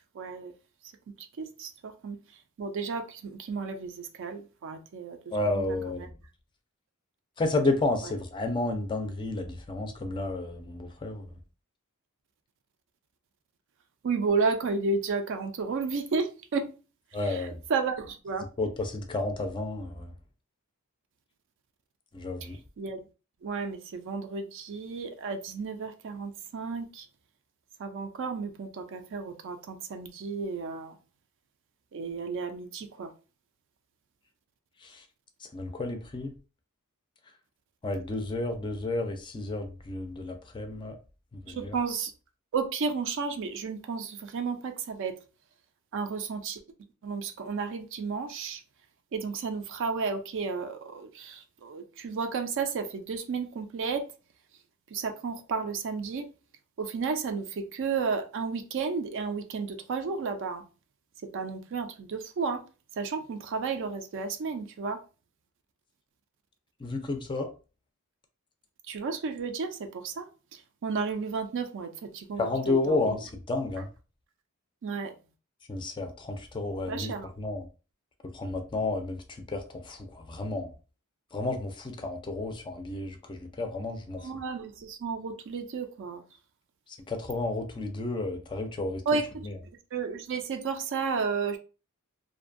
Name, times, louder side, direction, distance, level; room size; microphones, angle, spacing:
voice 1, 0.1-0.5 1.2-2.2 2.6-6.1 8.0-8.1 14.0-16.7 17.2-18.5 22.4-23.0 23.4-27.1 27.8-31.0 31.9-33.1 41.5-42.1 42.5-45.2 45.9-46.6 47.0-48.6 49.1-54.1 54.9-56.3 56.8-60.6 61.2-62.6 63.0-65.0 68.9-73.1 74.8-75.1 76.9-77.3 84.2-86.2 89.1-89.5 89.9-91.6, right 4 dB, 60° right, 0.4 m, -32 dB
voice 2, 5.3-6.1 7.4-11.3 17.1-17.6 18.6-20.1 22.1-22.6 34.8-35.0 35.4-36.3 37.8-41.0 41.3-41.8 66.8-67.5 72.4-73.9 75.7-77.1 77.4-77.7 78.3-79.2 79.5-80.7 81.3-84.2 87.1-89.0, left 2 dB, 20° left, 0.4 m, -31 dB
2.5 x 2.2 x 2.5 m
head